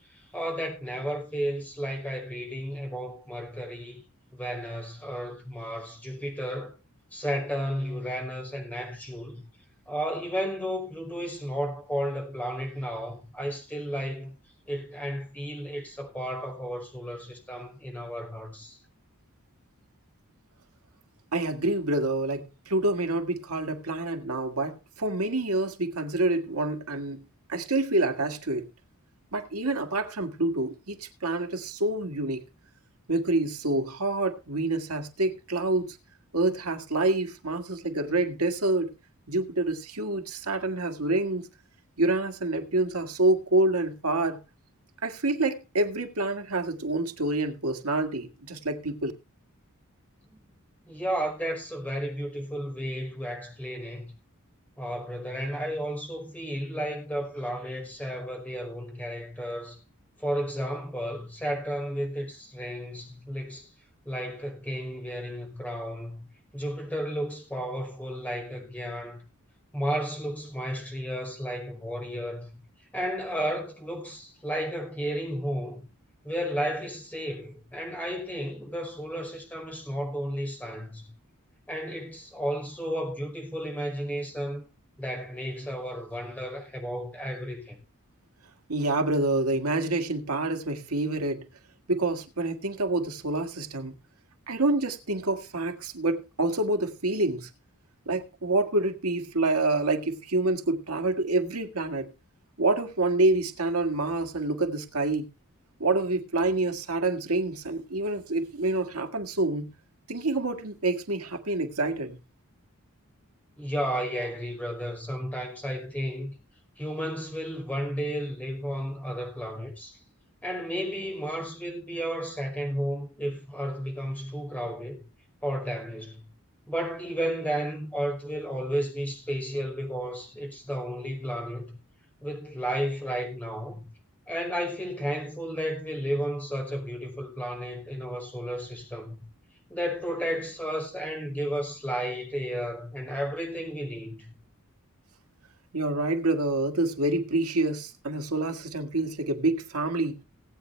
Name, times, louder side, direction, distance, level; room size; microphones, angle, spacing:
voice 1, 0.1-4.0 4.3-6.8 7.1-9.4 9.9-14.4 14.7-18.8 50.3-50.4 50.9-54.1 54.8-59.8 60.2-63.7 64.0-66.3 66.5-69.2 69.7-72.5 72.9-75.8 76.2-81.1 81.7-84.6 85.0-87.8 113.6-116.4 116.8-120.0 120.4-125.0 125.4-126.3 126.7-131.8 132.2-133.9 134.3-139.2 139.7-144.3, equal, 5° left, 5.0 m, -33 dB
voice 2, 21.3-27.2 27.5-28.7 29.3-32.4 33.1-36.0 36.3-38.9 39.3-41.5 42.0-44.4 45.0-49.1 88.7-91.5 91.9-94.0 94.5-97.5 98.1-102.1 102.6-105.3 105.8-109.7 110.1-112.2 145.7-150.2, right 2 dB, 85° right, 1.9 m, -27 dB
19.0 x 8.6 x 3.3 m
head